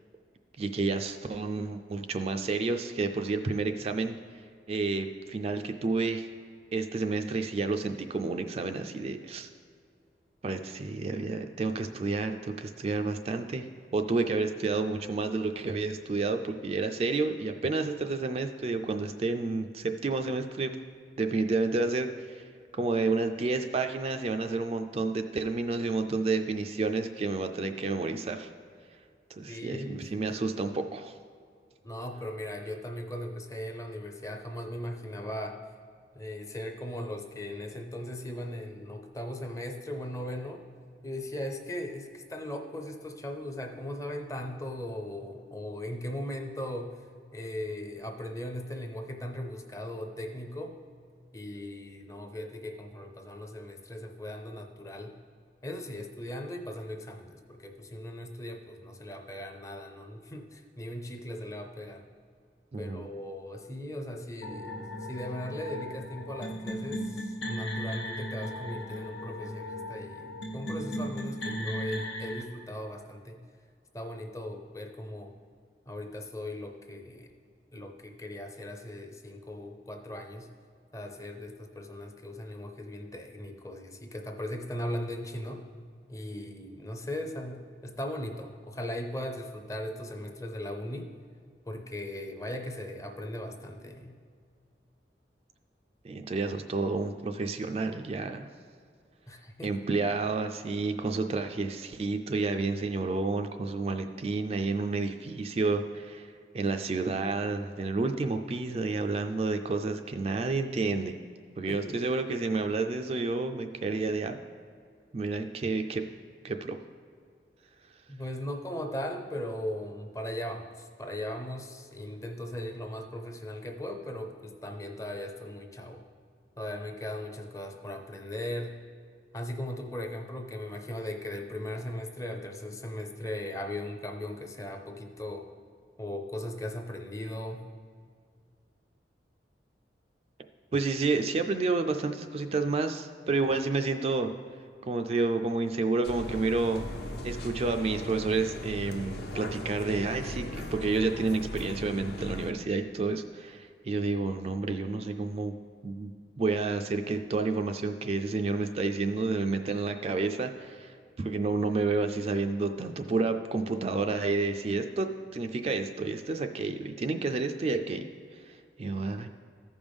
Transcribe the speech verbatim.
y que ya son mucho más serios, que de por sí el primer examen eh, final que tuve este semestre, y sí ya lo sentí como un examen así de, para este sí, había- tengo que estudiar, tengo que estudiar bastante, o tuve que haber estudiado mucho más de lo que había estudiado porque ya era serio, y apenas este tercer semestre, digo, cuando esté en séptimo semestre, definitivamente va a ser como de unas diez páginas y van a ser un montón de términos y un montón de definiciones que me va a tener que memorizar. Entonces sí, Sí, sí me asusta un poco. no, pero mira, yo también cuando empecé en la universidad jamás me imaginaba eh, ser como los que en ese entonces iban en octavo semestre o en noveno. Y decía, es que, es que están locos estos chavos, o sea, ¿cómo saben tanto? O, o en qué momento eh, aprendieron este lenguaje tan rebuscado o técnico. Y no, fíjate que conforme pasaron los semestres se fue dando natural. Eso sí, estudiando y pasando exámenes, porque pues si uno no estudia, pues no se le va a pegar nada, ¿no? Ni un chicle se le va a pegar. Mm. Pero sí, o sea, si, si de verdad le dedicas tiempo a las clases, naturalmente te vas convirtiendo en un profesionista y fue un proceso al menos que yo he, he disfrutado bastante. Está bonito ver cómo ahorita soy lo que, lo que quería hacer hace cinco o cuatro años. O sea, ser de estas personas que usan lenguajes bien técnicos y así, que hasta parece que están hablando en chino. Y no sé, o sea, está bonito. Ojalá y puedas disfrutar estos semestres de la uni porque vaya que se aprende bastante. Y entonces ya sos todo un profesional, ya empleado así, con su trajecito, ya bien señorón, con su maletín, ahí en un edificio, en la ciudad, en el último piso, y hablando de cosas que nadie entiende. Porque yo estoy seguro que si me hablas de eso, yo me quedaría de, ah, mira qué, qué, qué pro. Pues no como tal, pero para allá vamos, para allá vamos. Intento ser lo más profesional que puedo, pero pues también todavía estoy muy chavo. Todavía me quedan muchas cosas por aprender. Así como tú, por ejemplo, que me imagino de que del primer semestre al tercer semestre había un cambio, aunque sea poquito, o cosas que has aprendido. Pues sí, sí, sí he aprendido bastantes cositas más, pero igual sí me siento, como te digo, como inseguro, como que miro, escucho a mis profesores eh, platicar de, ay, sí, que- porque ellos ya tienen experiencia obviamente en la universidad y todo eso. Y yo digo, no, hombre, yo no sé cómo voy a hacer que toda la información que ese señor me está diciendo se me meta en la cabeza, porque no, no me veo así sabiendo tanto, pura computadora ahí de si esto significa esto y esto es aquello, y tienen que hacer esto y aquello. Y yo, "Ah".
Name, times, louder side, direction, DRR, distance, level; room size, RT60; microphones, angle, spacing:
voice 1, 0.6-4.2 4.7-6.3 6.7-9.5 10.4-13.7 13.9-20.7 21.2-22.4 22.7-28.5 29.4-31.1 62.7-63.1 96.0-98.5 99.6-106.3 106.5-111.1 111.6-114.4 115.1-116.0 116.4-116.8 140.7-144.3 144.8-146.8 147.2-155.5 155.8-156.1 156.4-168.0 168.3-169.3, right 3 dB, 35° right, 6 dB, 0.3 m, -30 dB
voice 2, 29.5-30.3 31.8-35.6 36.1-40.6 41.0-47.0 47.3-50.8 51.3-55.2 55.6-62.1 62.8-73.4 73.9-75.3 75.9-77.3 77.7-80.5 80.9-85.7 86.1-91.1 91.7-94.1 99.3-99.8 111.7-112.0 118.1-126.0 126.6-128.7 129.3-135.5 136.0-137.6, left 1 dB, 20° left, 4 dB, 0.5 m, -38 dB
sound 1, 64.4-72.4, equal, 90° left, 1.0 m, -36 dB
sound 2, 146.0-152.5, left 1 dB, 65° left, 0.8 m, -38 dB
14.0 x 5.2 x 3.5 m, 2.2 s
head